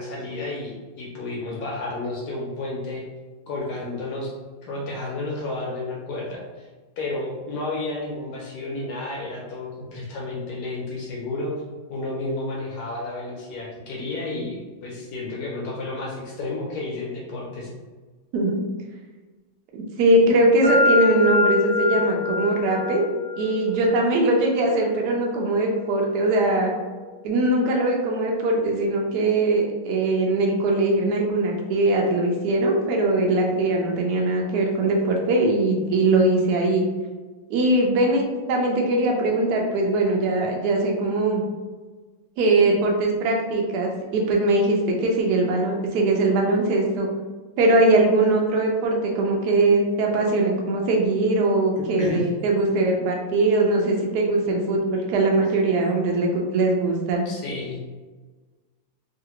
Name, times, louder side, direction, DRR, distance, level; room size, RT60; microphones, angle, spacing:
voice 1, 0.0-3.0 3.5-4.3 4.6-6.7 7.0-11.6 11.9-17.7 52.0-52.3 57.2-57.8, left 2 dB, 70° left, -3 dB, 1.0 m, -31 dB
voice 2, 19.7-23.0 23.4-26.7 27.2-36.8 37.5-41.4 42.4-47.1 47.6-57.2, right 2 dB, 80° right, 0 dB, 0.9 m, -21 dB
sound 1, 20.6-28.5, left 3 dB, 10° right, 0.7 m, -27 dB
3.2 x 2.4 x 2.8 m, 1.3 s
omnidirectional pair, 2.2 m